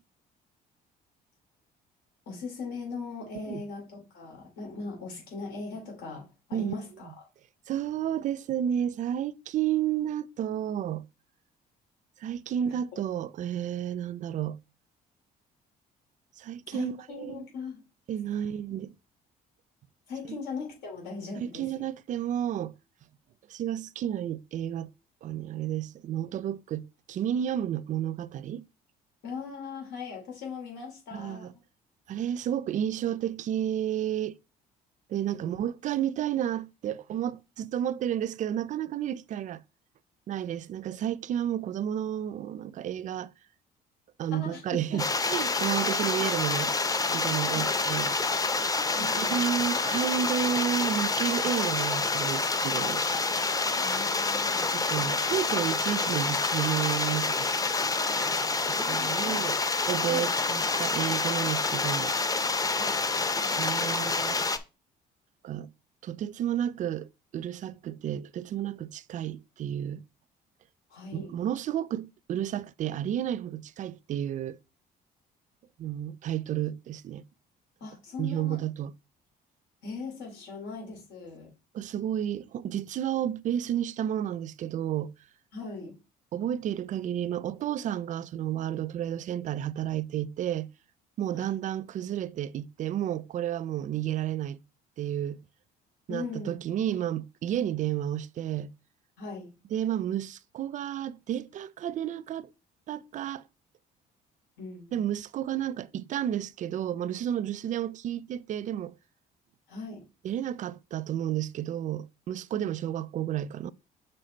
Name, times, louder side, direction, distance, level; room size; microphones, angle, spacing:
voice 1, 2.3-7.3 16.7-17.8 18.3-18.4 20.1-21.8 29.2-31.5 35.3-35.6 44.3-45.0 46.2-46.3 47.5-47.8 48.9-49.4 53.8-54.7 58.7-59.5 60.1-60.3 62.7-63.0 63.4-64.1 70.9-71.4 77.8-78.6 79.8-81.5 85.5-85.9 91.3-91.5 96.1-96.6 99.2-99.5 104.6-105.0 109.7-110.0 112.6-112.8, left 4 dB, 80° left, 3.0 m, -40 dB
voice 2, 7.7-11.0 12.2-14.6 16.4-17.5 18.1-18.9 21.3-22.7 23.5-24.9 25.2-28.6 31.1-31.5 32.1-34.4 35.1-39.6 40.3-43.3 44.2-46.8 47.1-48.1 49.1-53.0 54.7-57.7 58.2-59.6 59.9-62.2 63.6-64.4 65.4-65.7 66.0-67.1 67.3-70.0 71.1-74.6 75.8-77.2 78.2-78.9 81.7-85.1 86.3-90.7 91.2-94.6 95.0-95.4 96.1-98.7 99.7-102.5 102.9-103.4 104.9-108.9 110.2-113.7, right 10 dB, 50° right, 0.4 m, -31 dB
sound 1, 45.0-64.6, left 3 dB, 20° left, 0.6 m, -28 dB
6.5 x 4.3 x 4.3 m
cardioid pair, 110°, 17 cm